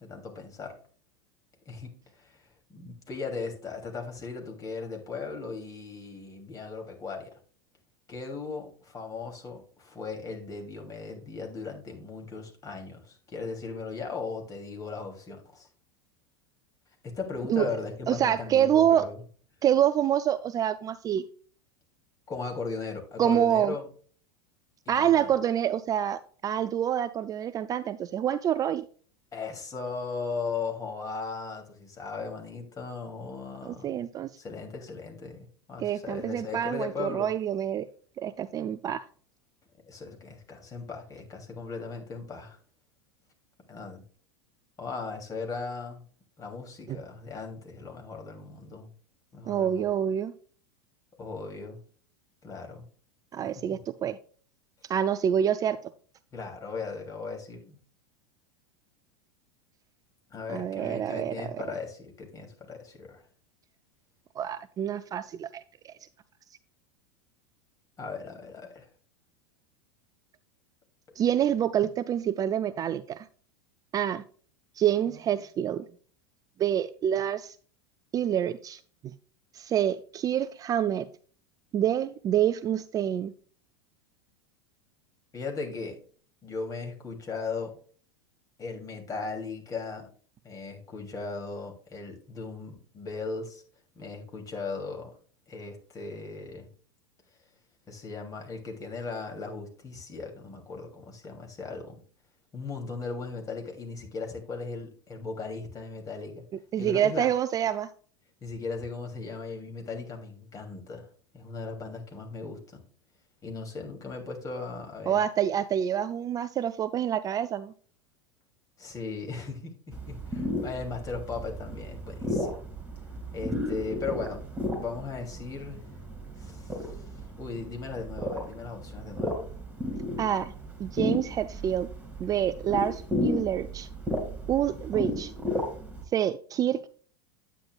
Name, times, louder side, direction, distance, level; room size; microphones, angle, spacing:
voice 1, 0.0-0.8 1.7-7.3 8.1-15.7 17.0-19.2 22.3-23.8 24.9-25.3 29.3-33.9 34.4-37.3 39.9-42.6 43.7-44.0 44.8-46.0 46.4-48.9 49.3-49.9 51.2-51.8 52.4-52.9 53.5-53.8 56.3-57.8 60.3-63.2 68.0-68.9 85.3-86.0 86.4-87.8 88.6-90.1 90.4-93.6 93.9-95.1 95.5-96.7 97.9-102.0 102.5-106.4 106.8-107.3 108.4-111.1 111.3-112.8 113.4-115.2 118.8-122.6 123.3-125.8 126.4-129.5, left 4 dB, 30° left, 2.9 m, -37 dB
voice 2, 18.1-19.1 19.6-21.2 23.2-23.7 24.9-28.8 33.6-34.3 35.8-37.9 38.2-39.0 46.9-47.0 49.5-50.3 53.3-54.2 54.9-55.8 60.5-61.6 64.4-65.9 71.2-73.3 73.9-74.2 74.8-75.9 76.6-77.6 78.1-79.1 79.5-81.1 81.7-83.3 106.7-107.9 115.1-117.7 130.2-130.5 130.8-131.9 132.2-133.9 134.5-135.3 136.1-136.9, right 10 dB, 30° right, 0.4 m, -27 dB
sound 1, 119.9-136.0, left 1 dB, 10° right, 2.6 m, -34 dB
9.4 x 9.1 x 2.3 m
hypercardioid pair, 90°, 13 cm